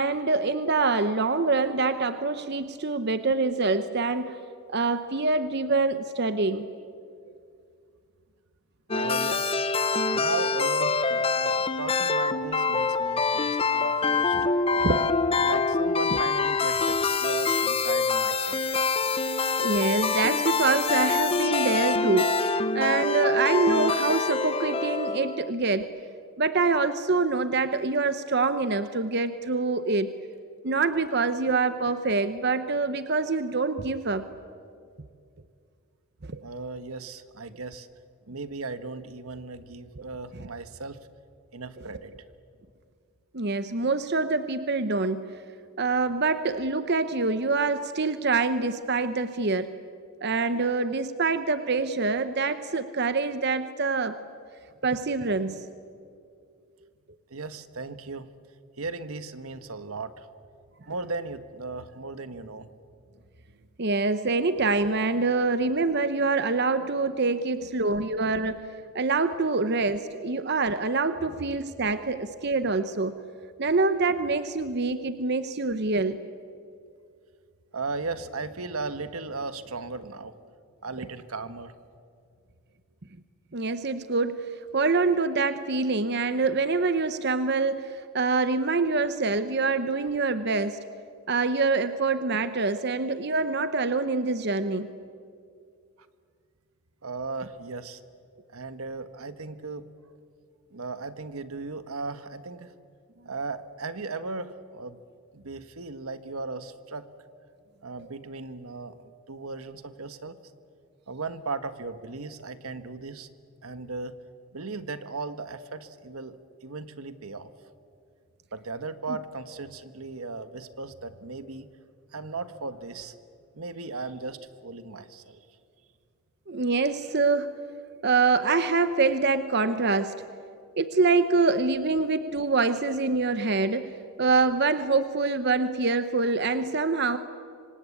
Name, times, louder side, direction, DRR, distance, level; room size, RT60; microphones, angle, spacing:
voice 1, 0.0-4.4 4.7-6.7 14.3-15.5 19.6-22.4 22.7-25.9 26.4-30.1 30.6-34.3 36.2-36.4 40.3-40.5 43.3-45.2 45.8-49.7 50.2-54.2 54.8-55.6 63.8-68.7 68.9-73.2 73.6-76.2 83.5-90.8 91.3-94.9 126.5-127.5 128.0-130.2 130.8-133.9 134.2-137.2, right 3 dB, 50° right, 11 dB, 0.9 m, -25 dB
sound 1, 8.9-25.5, left 4 dB, 25° left, 0.9 m, -25 dB
voice 2, 8.9-9.6 10.1-14.6 15.4-18.6 36.4-37.9 38.3-41.1 41.5-42.1 57.3-58.3 58.8-60.3 60.9-62.7 66.2-68.5 71.2-71.4 72.0-72.1 77.7-80.5 80.8-81.7 97.0-98.0 98.5-99.9 100.7-102.7 103.2-105.0 105.3-107.1 107.8-110.4 111.1-113.3 113.6-114.2 114.5-117.5 118.5-121.7 122.1-123.1 123.5-125.4, right 3 dB, 80° right, 12 dB, 1.4 m, -37 dB
26.0 x 26.0 x 8.5 m, 2.3 s
head